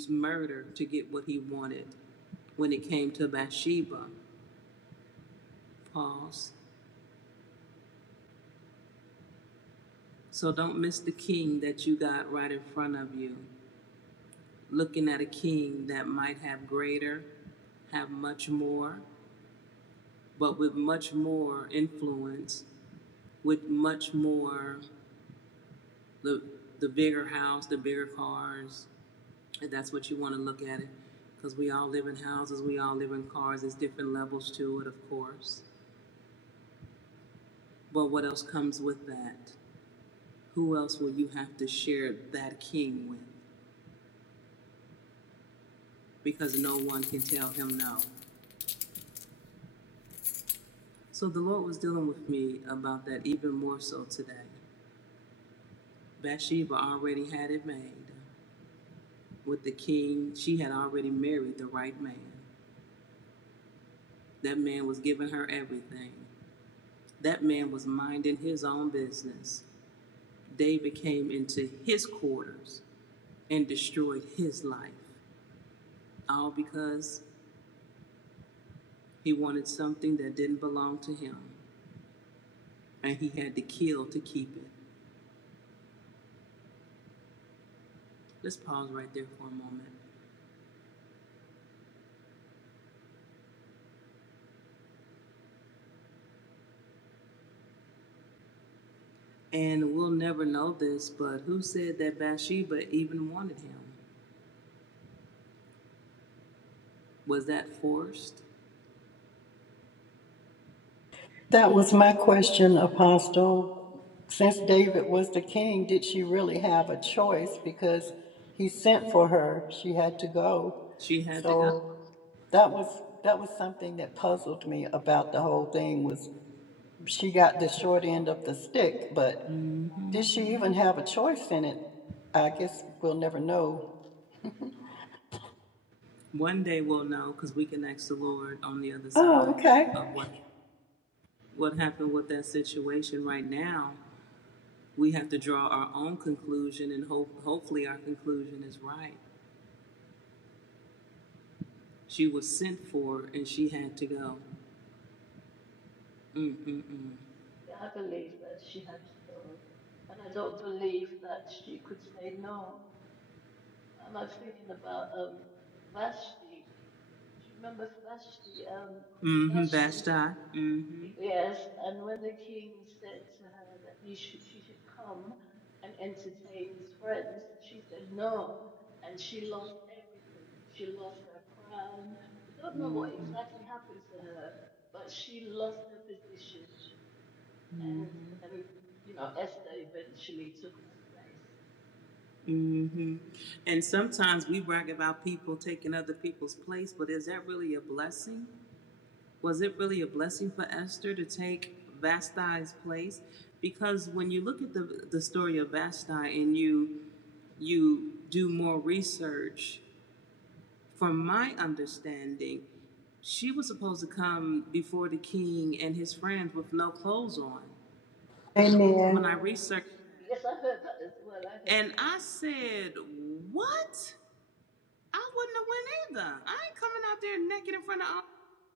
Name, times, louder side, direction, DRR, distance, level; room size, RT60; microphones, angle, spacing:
voice 1, 0.0-1.8 2.6-4.1 5.9-6.5 10.4-11.0 11.3-13.4 14.7-17.2 17.9-19.0 20.4-22.6 23.4-24.8 26.2-26.4 26.8-28.7 29.6-29.8 30.1-30.9 31.4-34.8 35.1-35.5 37.9-39.3 40.6-43.2 46.4-48.0 51.2-54.0 56.2-57.9 59.5-59.6 59.9-62.1 64.4-66.1 67.2-69.6 70.6-72.4 73.5-74.9 76.3-77.0 79.3-81.3 83.0-83.5 83.8-84.1 84.3-84.5 88.4-89.8 99.5-103.5 107.3-108.1 121.0-121.7 129.5-130.3 136.3-139.5 139.9-140.3 141.6-143.9 145.0-149.1 152.1-154.4 156.4-157.1 169.2-171.1 182.8-183.3 187.7-188.1 192.5-193.2 193.5-196.0 196.7-198.5 199.4-201.6 202.0-203.1 203.8-206.9 207.6-208.0 208.3-209.8 211.0-212.6 213.3-217.6 219.1-219.8 221.7-223.9 225.1-228.2, right 3 dB, 65° right, 12 dB, 0.7 m, -32 dB
sound 1, 46.4-49.2 50.1-50.6, left 14 dB, 60° left, 0.9 m, -35 dB
voice 2, 111.5-113.7 114.3-118.0 118.6-120.7 121.4-121.8 122.5-122.8 123.2-126.2 127.0-129.3 130.1-131.7 132.3-132.7 133.0-133.8 134.6-135.0 135.4-135.5 139.1-139.9 218.6-219.2, left 2 dB, 30° left, 8 dB, 0.9 m, -25 dB
voice 3, 157.7-159.0 159.3-159.6 160.1-162.8 164.0-165.5 165.9-166.6 167.4-170.0 171.0-175.4 175.8-178.6 179.0-182.3 182.6-184.6 184.9-186.8 187.8-188.2 188.4-188.7 189.0-190.7 191.1-191.4 193.3-193.6 220.2-221.7, right 1 dB, ahead, 3 dB, 1.7 m, -42 dB
29.5 x 27.5 x 6.5 m, 1.5 s
head